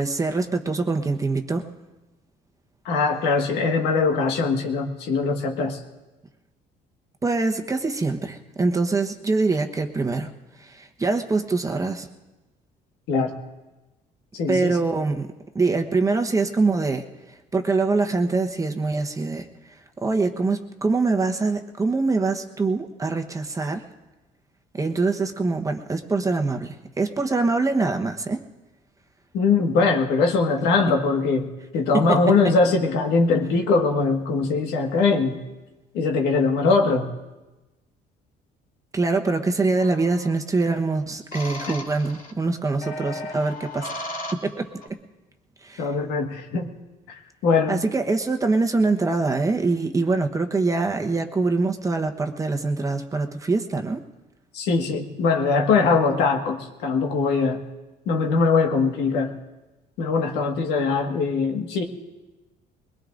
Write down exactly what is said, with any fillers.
Ser respetuoso con quien te invitó. Ah, claro, sí, es de mala educación si no, si no lo aceptas. Pues casi siempre. Entonces yo diría que el primero. Ya después tú sabrás. Claro. Sí, Pero sí, sí. el primero sí es como de, porque luego la gente sí es muy así de, oye, ¿cómo es, cómo me vas a, cómo me vas tú a rechazar? Entonces es como, bueno, es por ser amable. Es por ser amable nada más, ¿eh? Mm, Bueno, pero eso es una trampa porque te tomas uno y ya se te calienta el pico, como, como se dice acá, y, y ya te quiere tomar otro. Claro, pero ¿qué sería de la vida si no estuviéramos eh, jugando unos con los otros a ver qué pasa? Totalmente. Bueno, Así que eso también es una entrada, ¿eh? Y, y bueno, creo que ya, ya cubrimos toda la parte de las entradas para tu fiesta, ¿no? sí, sí. Bueno, después hago tacos. Tampoco voy a. No me, no me voy a complicar. Me hago unas tortillas de, ar- de- sí,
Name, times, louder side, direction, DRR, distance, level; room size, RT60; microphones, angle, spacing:
voice 1, 0.0-1.7 7.2-10.3 10.6-12.1 14.5-15.3 15.5-17.1 17.5-19.5 20.0-23.8 24.7-28.4 31.9-32.0 38.9-44.0 44.3-44.7 45.6-45.9 47.7-54.0, right 3 dB, 20° right, 5 dB, 1.0 m, -24 dB
voice 2, 2.8-5.8 13.1-13.4 14.3-14.8 29.3-35.4 35.9-37.1 45.8-46.7 47.1-47.8 54.5-57.6 58.0-59.3 60.0-61.8, left 4 dB, 85° left, 3 dB, 1.7 m, -21 dB
sound 1, 39.8-40.3 41.3-42.3 42.8-44.9, left 1 dB, 55° left, 1.9 m, -36 dB
22.0 x 21.0 x 2.6 m, 1.1 s
cardioid pair, 110°, 17 cm